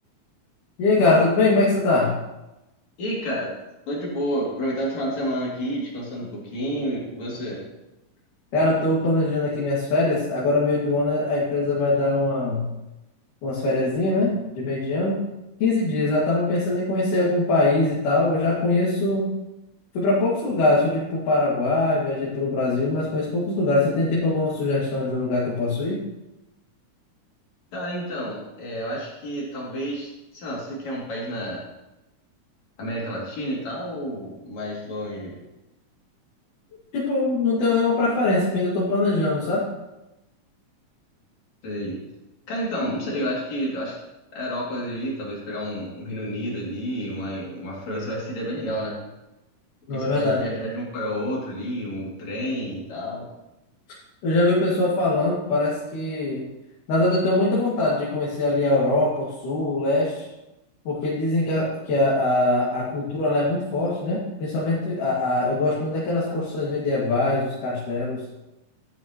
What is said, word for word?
E aí, cara, tudo bem? Como é que você tá? E aí, cara, tô de boa, aproveitando o final de semana aqui, descansando um pouquinho, e você? Cara, eu tô planejando aqui minhas férias. Agora, meio do ano, a empresa vai dar uma, umas fériasinhas, né? De meio de ano. quinze dias. Eu tava pensando em conhecer algum país e tal. Eu já conheço. Fui para poucos lugares. Fui para o Paraguai, viajei pelo Brasil, mas conheço poucos lugares. Você tem tempo alguma sugestão de um lugar que eu posso ir? Tá, então, é, eu acho que talvez, sei lá, você quer um país na América Latina e tal, ou mais longe? Tipo, não tenho nenhuma preferência, porque eu tô planejando, sabe? Sei. Cara, então, não sei, eu acho que, eu acho que a Europa ali, talvez pegar um, um Reino Unido ali, uma, uma França, eu acho que seria bem legal, né? Porque Não, é você pode verdade. viajar de um para outro ali, um trem e tal. Eu já vi o pessoal falando, parece que. Na verdade, eu tenho muita vontade de conhecer ali a Europa, o Sul, o Leste, porque dizem que a, que a, a, a cultura lá é muito forte, né? Principalmente, a, a, eu gosto muito daquelas construções medievais, os castelos.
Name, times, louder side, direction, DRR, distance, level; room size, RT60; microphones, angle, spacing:
voice 1, 0.8-2.1 8.5-12.7 13.4-15.2 15.6-19.3 19.9-26.0 36.9-39.6 49.9-50.4 54.2-56.5 56.9-60.3 60.9-68.2, left 2 dB, 85° left, -7 dB, 3.6 m, -22 dB
voice 2, 3.0-3.5 3.9-7.6 27.7-31.6 32.8-35.4 41.6-42.0 42.5-43.9 44.3-49.0 49.9-53.3, equal, 60° left, -4 dB, 3.8 m, -30 dB
12.5 x 9.3 x 3.0 m, 0.97 s
omnidirectional pair, 3.5 m